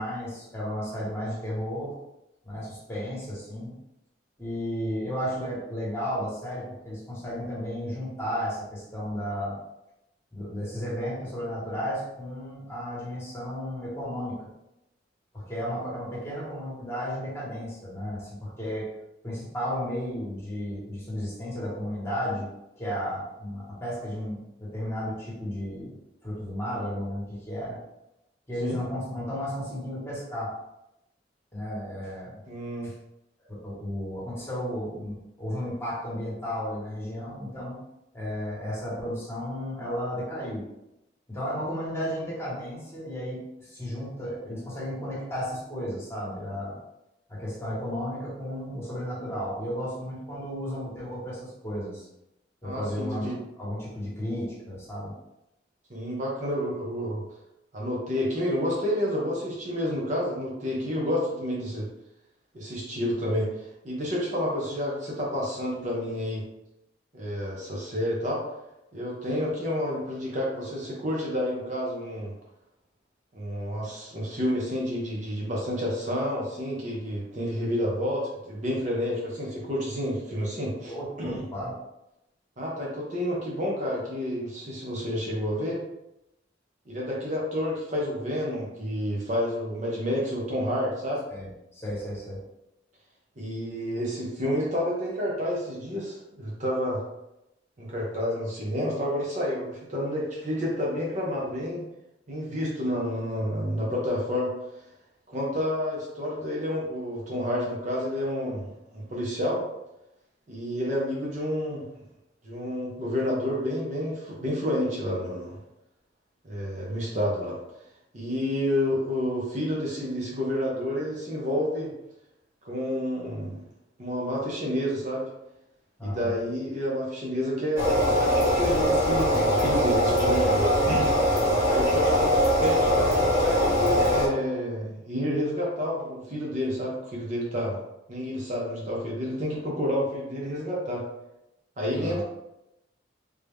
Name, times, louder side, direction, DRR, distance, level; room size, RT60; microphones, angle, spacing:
voice 1, 0.0-1.9 2.4-3.8 4.4-9.6 10.3-14.5 15.3-18.9 19.2-22.5 22.8-25.9 26.2-27.8 28.5-30.5 31.5-32.4 32.8-32.9 33.4-37.8 38.1-40.6 41.3-46.8 47.3-52.1 52.6-55.1 80.9-81.7 91.3-92.4 126.0-126.3 141.9-142.2, equal, 15° left, -7 dB, 1.5 m, -33 dB
voice 2, 32.5-32.9 52.6-53.4 55.9-57.2 57.7-61.9 62.5-66.4 67.1-68.4 68.9-72.3 73.3-81.4 82.6-85.8 86.9-91.2 93.4-97.0 97.8-101.8 102.3-104.5 105.3-109.6 110.5-111.8 112.4-115.6 116.4-117.6 118.1-121.9 122.6-123.6 124.0-125.2 126.0-131.3 131.7-137.8 138.1-141.0 141.8-142.2, equal, 40° right, -4 dB, 0.8 m, -29 dB
sound 1, 127.8-134.3, equal, 15° right, 1.3 m, -22 dB
3.4 x 2.8 x 3.5 m, 0.88 s
head